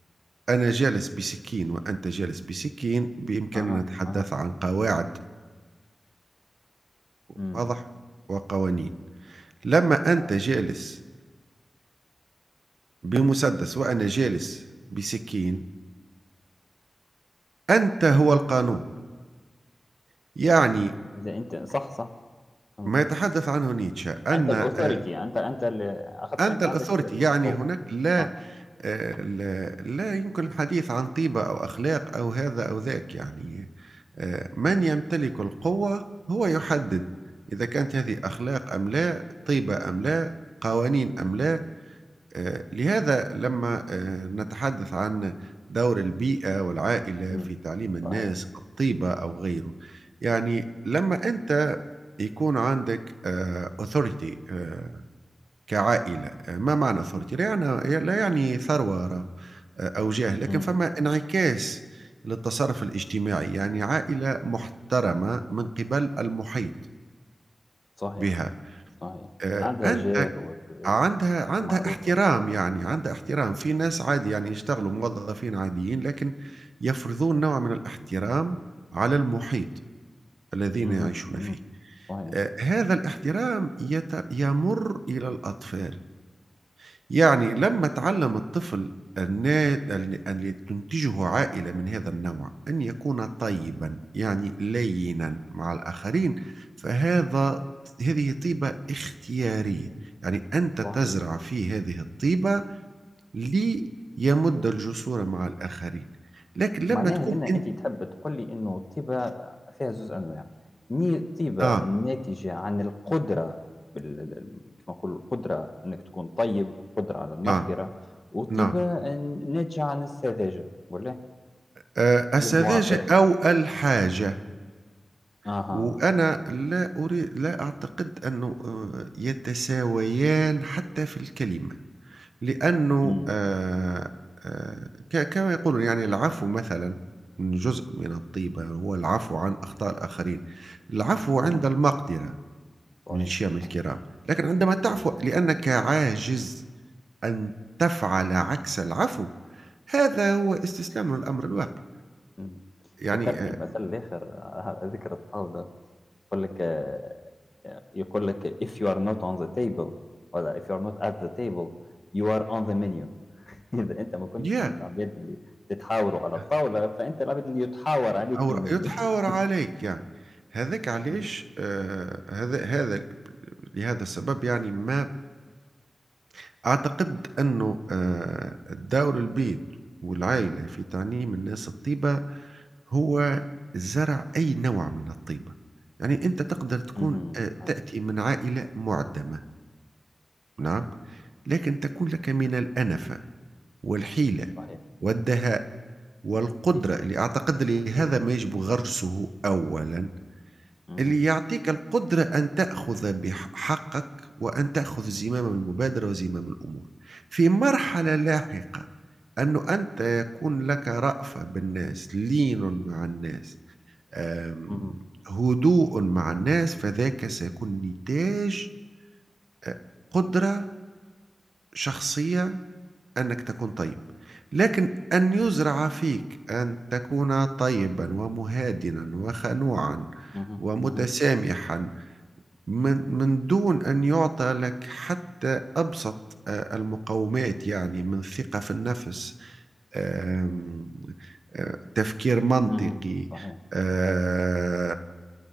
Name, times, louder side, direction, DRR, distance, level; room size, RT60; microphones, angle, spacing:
voice 1, 0.5-5.1 7.5-7.8 8.3-8.9 9.3-11.0 13.0-14.6 14.9-15.6 17.7-18.9 20.4-20.9 22.8-25.0 26.4-28.3 28.8-37.0 37.5-40.3 40.6-41.6 42.3-45.3 45.7-47.4 47.6-48.4 48.8-51.8 52.2-55.0 55.7-61.8 62.2-66.7 68.2-68.8 69.4-70.3 70.8-78.6 78.9-79.7 80.5-81.5 82.3-86.0 86.8-88.9 89.2-97.6 98.0-99.9 100.2-102.6 103.3-103.9 104.2-106.0 106.5-107.6 111.6-111.8 117.4-117.6 118.5-118.7 121.9-124.4 125.7-127.7 128.0-131.7 132.1-134.1 134.4-137.0 137.4-142.4 143.1-144.0 144.2-146.6 147.2-147.5 147.8-149.3 149.9-151.7 153.0-153.5 164.4-164.7 168.4-170.0 170.5-173.0 173.7-175.1 176.3-179.6 180.0-182.6 182.9-183.4 183.7-185.4 186.0-189.4 190.6-190.9 191.5-193.2 193.8-194.5 195.0-195.7 196.2-200.1 201.0-204.0 204.4-208.8 209.4-213.5 214.1-214.9 215.2-218.7 219.6-219.7 220.1-220.7 221.7-222.6 223.2-224.0 224.3-226.2 226.5-232.1 232.7-236.1 236.5-239.6 239.9-244.9, right 4 dB, 90° right, 9 dB, 1.1 m, -26 dB
voice 2, 3.5-4.3 7.4-7.7 10.2-10.3 21.2-22.1 22.8-22.9 24.3-27.6 28.2-28.3 47.3-47.5 48.0-48.3 60.5-60.7 68.0-68.3 69.0-69.3 69.6-71.0 71.6-72.2 72.9-73.0 80.8-81.6 82.1-82.4 100.8-101.2 106.9-110.5 110.9-113.6 113.9-117.9 118.3-121.2 122.4-123.1 125.4-126.0 133.0-133.3 141.4-141.6 143.1-143.3 143.6-143.8 152.4-152.6 153.1-155.7 156.3-157.2 157.6-160.0 160.3-161.7 162.1-163.1 163.4-165.4 165.7-169.4 171.1-171.3 187.0-187.8 194.6-194.8 196.7-196.8 198.0-198.1 200.9-201.1 214.7-215.0 230.3-231.1 242.7-242.9 243.3-243.6, left 2 dB, 45° left, 7 dB, 1.7 m, -30 dB
29.0 x 11.5 x 9.5 m, 1.4 s
cardioid pair, 50°, 0 cm